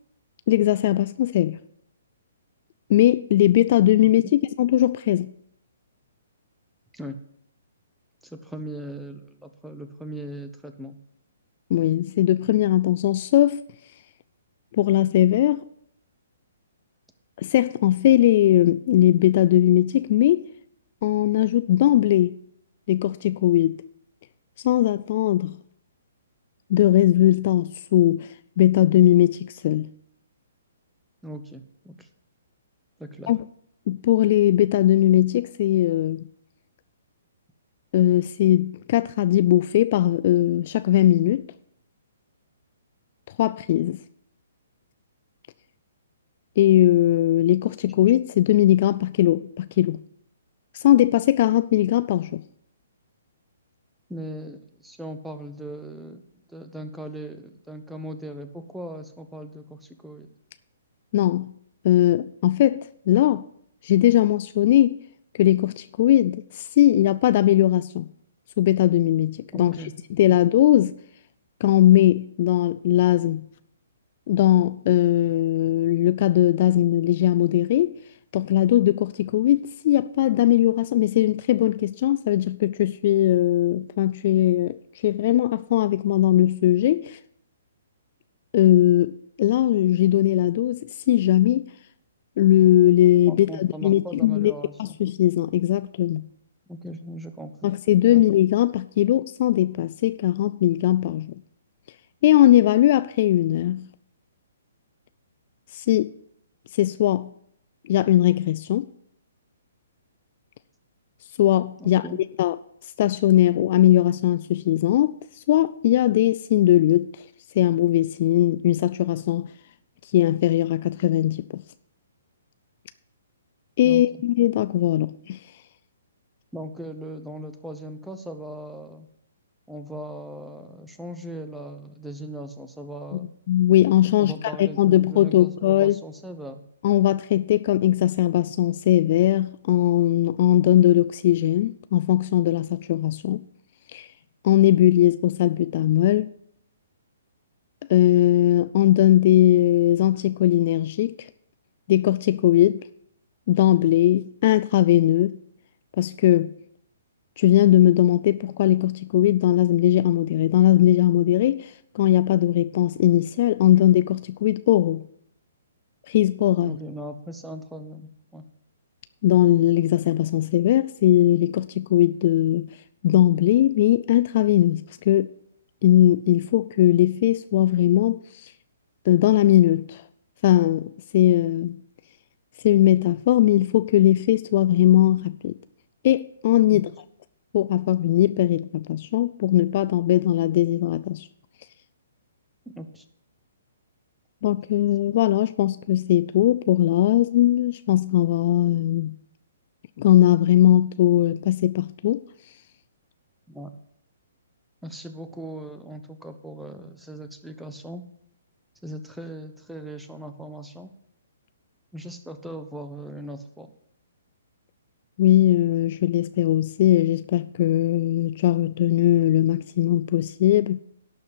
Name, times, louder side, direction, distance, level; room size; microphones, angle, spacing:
voice 1, 0.5-1.6 2.9-5.3 11.7-13.6 14.7-15.6 17.4-20.5 21.0-22.3 22.9-23.8 24.6-25.5 26.7-29.9 33.3-33.4 33.9-36.3 37.9-41.5 43.4-44.0 46.6-50.0 50.7-52.4 61.1-61.5 61.8-63.4 63.8-65.0 65.4-68.1 68.6-69.8 70.1-70.9 71.6-73.5 74.3-78.0 78.3-84.8 85.0-87.2 88.5-91.7 92.4-94.5 94.8-96.3 97.6-101.3 102.2-103.9 105.7-106.1 106.8-107.3 107.9-108.9 111.4-112.0 112.4-112.6 113.0-115.2 115.5-117.1 117.6-119.5 120.1-121.6 123.8-125.4 133.1-134.3 134.6-136.0 136.8-143.4 143.9-144.1 144.4-146.3 147.9-151.3 151.9-152.8 153.5-155.4 156.0-156.5 157.4-165.0 166.1-166.8 169.2-172.7 173.0-175.3 175.8-178.5 179.1-180.0 180.4-181.8 182.6-185.5 186.0-186.9 187.5-191.3 194.4-199.2 200.0-202.2 215.2-220.8, left 13 dB, 45° left, 0.3 m, -19 dB
voice 2, 4.0-4.4 6.9-7.2 8.3-11.0 31.2-32.1 33.0-33.3 54.1-56.2 56.5-60.3 69.5-69.9 70.2-70.4 93.3-95.0 96.7-97.6 98.1-98.2 111.8-112.2 123.8-124.0 126.5-129.1 129.7-133.3 134.2-136.6 166.6-168.5 186.7-186.8 192.8-193.0 203.5-203.7 204.8-208.0 208.8-210.9 211.9-213.7, right 1 dB, 5° right, 0.9 m, -38 dB
11.5 x 4.4 x 8.2 m
hypercardioid pair, 135°, 0 cm